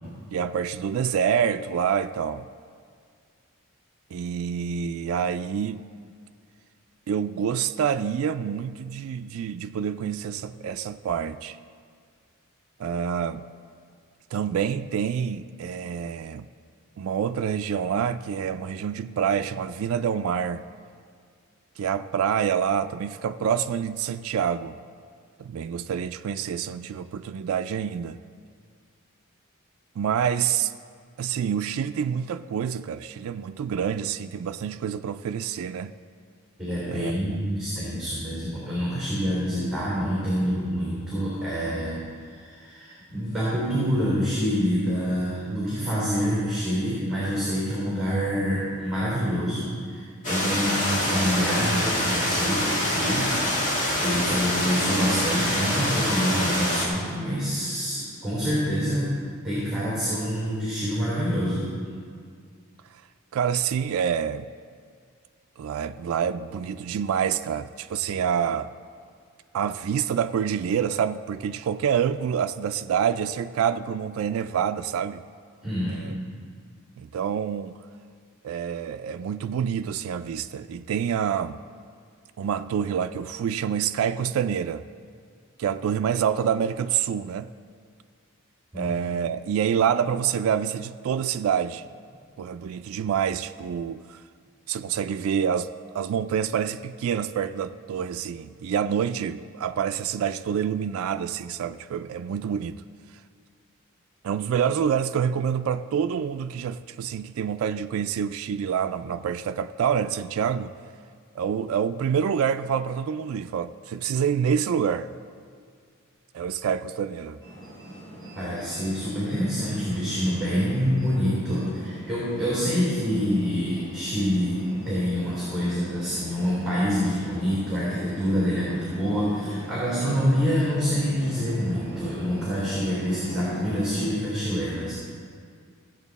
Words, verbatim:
E a parte do deserto lá e tal. E aí eu gostaria muito de, de, de poder conhecer essa, essa parte. Também tem é, uma outra região lá que é uma região de praia, chama Vina del Mar, que é a praia lá, também fica próximo ali de Santiago. Também gostaria de conhecer, se eu não tive a oportunidade ainda. Mas, assim, o Chile tem muita coisa, cara. O Chile é muito grande, assim, tem bastante coisa para oferecer, né? Ele é bem extenso mesmo. Eu nunca cheguei a visitar, não entendo muito é, da cultura do Chile, da, do que fazer no Chile, mas eu sei que é um lugar maravilhoso. Eu tenho um familiar meu que nasceu no Chile, ele falou que gostou bastante, nunca foi comigo no assunto, mas com certeza tem cara de ser um destino maravilhoso. Cara, sim, é. Lá é, lá é bonito demais, cara. Tipo assim, a, a vista da cordilheira, sabe? Porque de qualquer ângulo a- da cidade é cercado por montanha nevada, sabe? Uhum. Então é, é muito bonito assim a vista. E tem a, uma torre lá que eu fui, chama Sky Costaneira, que é a torre mais alta da América do Sul, né? E aí lá dá pra você ver a vista de toda a cidade. Porra, é bonito demais. Tipo, você consegue ver as, as montanhas parecem pequenas perto da torre, assim. E à noite aparece a cidade toda iluminada, assim, sabe? Tipo, é, é muito bonito. É um dos melhores lugares que eu recomendo pra todo mundo que já, tipo assim, que tem vontade de conhecer o Chile lá na, na parte da capital, né, de Santiago. É o, é o primeiro lugar que eu falo pra todo mundo ir. Falo, você precisa ir nesse lugar. É o Sky Costaneira. Parece super interessante, um destino bem bonito. Eu, eu sei que Chile tem umas coisas assim, é um país muito bonito, a arquitetura dele é muito boa. A gastronomia eu não sei dizer muito, eu nunca cheguei a pesquisar comidas típicas chilenas.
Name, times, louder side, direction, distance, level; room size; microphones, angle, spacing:
voice 1, 0.3-2.5 4.1-5.9 7.1-11.6 12.8-13.4 14.3-16.5 17.0-20.6 21.8-24.8 25.4-28.2 30.0-30.7 31.2-35.9 36.9-37.2 63.3-64.5 65.6-68.7 69.5-75.3 75.9-76.2 77.0-77.7 78.4-81.6 82.4-84.8 85.6-87.5 88.7-91.9 92.4-94.2 94.7-95.7 95.9-102.8 104.2-110.7 111.4-115.1 116.3-117.4, right 8 dB, 80° right, 0.3 m, -27 dB
voice 2, 36.6-53.3 53.6-59.1 59.4-61.7 75.6-76.1 88.7-88.9 118.4-135.0, equal, ahead, 3.5 m, -26 dB
sound 1, 50.2-56.9, left 1 dB, 35° left, 2.1 m, -25 dB
sound 2, 117.4-134.1, right 1 dB, 20° left, 3.5 m, -39 dB
16.0 x 8.0 x 4.1 m
head